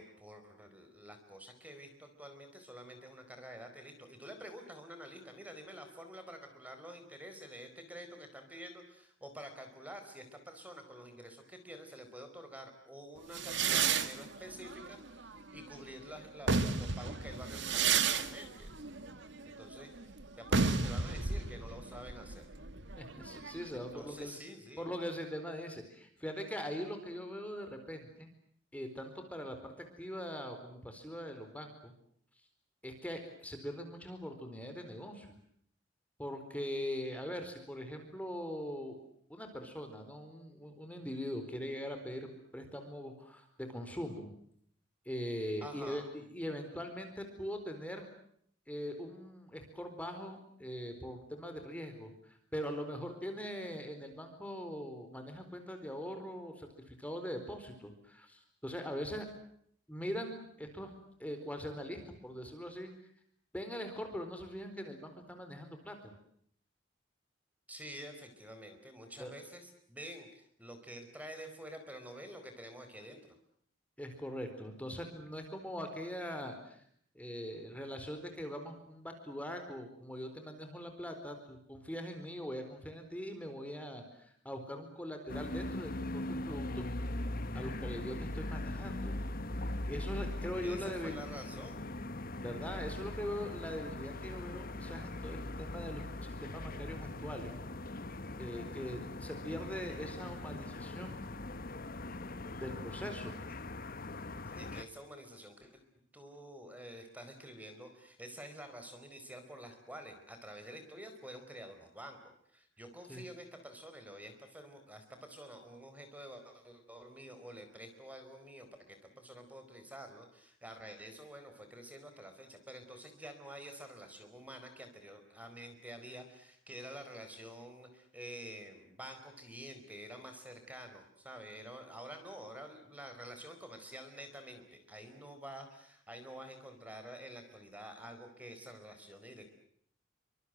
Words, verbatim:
por las cosas que he visto actualmente, solamente es una carga de datos y listo. Y tú le preguntas a un analista, mira, dime la fórmula para calcular los intereses de este crédito que están pidiendo, o para calcular si esta persona con los ingresos que tiene se le puede otorgar una cantidad de dinero específica y cubrir las, las, los pagos que él va a realizar. Entonces, ya por eso te van a decir que no lo saben hacer. Sí, se va por, lo que, sí, sí. por lo que el sistema dice. Fíjate que ahí lo que yo veo de repente, eh, tanto para la parte activa como pasiva de los bancos, es que se pierden muchas oportunidades de negocio. Porque, a ver, si por ejemplo una persona, ¿no? un, un individuo quiere llegar a pedir un préstamo de consumo eh, y, y eventualmente pudo tener eh, un score bajo eh, por temas de riesgo, pero a lo mejor tiene en el banco, maneja cuentas de ahorro, certificados de depósito. Entonces, a veces miran estos eh, cuasi analistas, por decirlo así, ven el score, pero no se fijan que en el banco está manejando plata. Sí, efectivamente. Muchas sí. veces ven lo que él trae de fuera, pero no ven lo que tenemos aquí adentro. Es correcto. Entonces, no es como aquella Eh, relación de que vamos back to back, o como yo te manejo la plata, tú confías en mí, voy a confiar en ti y me voy a, a buscar un colateral dentro de tu propio producto a los que yo te estoy manejando. Eso creo yo la debilidad, la razón. ¿Verdad? Eso es lo que veo, la debilidad que yo veo quizás en todo este tema de los sistemas bancarios actuales, eh, que se pierde esa humanización del proceso. Y que esa humanización que tú eh, estás describiendo, esa es la razón inicial por las cuales a través de la historia fueron creados los bancos. Yo confío sí. en esta persona y le doy a esta, a esta persona un objeto de valor mío, o le presto algo mío para que esta persona pueda utilizarlo. A raíz de eso, bueno, fue creciendo hasta la fecha, pero entonces ya no hay esa relación humana que anteriormente había, que era la relación eh, banco-cliente, era más cercano, ¿sabes? Era, ahora no, ahora la relación es comercial netamente. Ahí no va Ahí no vas a encontrar en la actualidad algo que se relacione directamente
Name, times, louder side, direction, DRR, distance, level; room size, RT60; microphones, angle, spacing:
voice 1, 0.0-18.7 19.4-19.9 20.4-22.5 23.9-24.9 45.6-46.0 67.7-73.2 90.6-91.9 104.5-105.8 106.1-139.5, equal, 10° right, 6 dB, 4.4 m, -49 dB
sound 1, 13.3-15.8 16.2-23.8, right 5 dB, 65° right, 2.0 m, -33 dB
voice 2, 23.0-24.4 24.8-28.3 28.7-31.9 32.8-35.3 36.2-39.0 39.3-44.3 45.1-48.1 48.7-59.2 59.9-60.9 61.2-62.9 63.5-66.1 69.2-69.3 74.0-76.8 77.1-86.9 87.5-89.2 89.9-91.2 92.4-97.5 98.4-101.2 102.6-103.4 113.1-113.2, equal, 10° left, 6 dB, 4.3 m, -42 dB
sound 2, 85.3-104.8, left 2 dB, 50° left, 1.3 m, -41 dB
28.0 x 25.5 x 7.9 m, 0.66 s
head